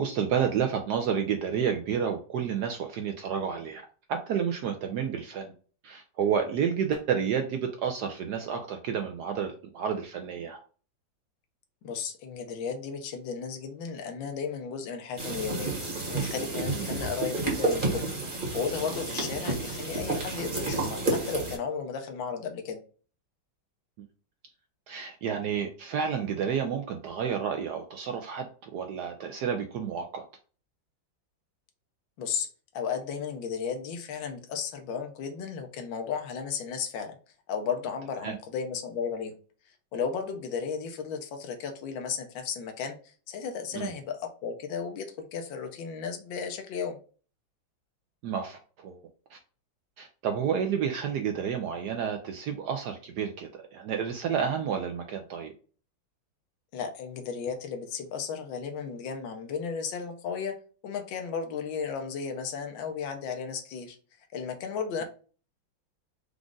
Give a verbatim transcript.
وسط البلد لفت نظري جدارية كبيرة وكل الناس واقفين يتفرجوا عليها حتى اللي مش مهتمين بالفن. هو ليه الجداريات دي بتأثر في الناس أكتر كده من المعارض المعارض الفنية؟ بُص، الجداريات دي بتشد الناس جدًا لأنها دايمًا جزء من حياتهم اليومية، وبتخلّي كمان الفن قريب جدًا للكل، وجودها برضه في الشارع بيخلّي أي حد يقدر يشوفها حتى لو كان عمره ما دخل معرض قبل كده. مم. يعني فعلا جدارية ممكن تغير رأي أو تصرف حد ولا تأثيرها بيكون مؤقت؟ بُص، أوقات دايمًا الجداريات دي فعلًا بتأثّر بعمق جدًا لو كان موضوعها لمس الناس فعلًا، أو برضه عبّر عن تمام. قضية مثلًا قريبة ليهم، ولو برضه الجدارية دي فضلت فترة كده طويلة مثلًا في نفس المكان، ساعتها تأثيرها مم. هيبقى أقوى كده وبيدخل كده في الروتين الناس بشكل يومي. مفهوم. طب هو إيه اللي بيخلي جدارية معينة تسيب أثر كبير كده؟ يعني الرسالة أهم ولا المكان طيب؟ لأ، الجداريات اللي بتسيب أثر غالبًا بتجمع ما بين الرسالة القوية ومكان برضه ليه رمزية مثلًا أو بيعدي عليه ناس كتير، المكان برضه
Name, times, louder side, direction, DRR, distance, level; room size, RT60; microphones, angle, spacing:
voice 1, 0.0-5.5 5.8-10.6 16.7-17.0 24.9-30.2 38.2-38.3 43.7-43.9 48.2-49.0 49.3-49.4 50.0-55.5, right 7 dB, 70° right, 5 dB, 1.0 m, -30 dB
voice 2, 11.8-15.7 16.1-18.1 18.5-22.8 32.2-32.5 32.7-37.1 37.5-39.3 39.9-47.0 56.7-60.6 60.8-64.0 64.3-65.0, left 6 dB, 80° left, 5 dB, 1.5 m, -34 dB
sound 1, 15.2-21.6, right 2 dB, 30° right, 1.3 m, -30 dB
5.0 x 2.4 x 3.8 m, 0.39 s
omnidirectional pair, 2.1 m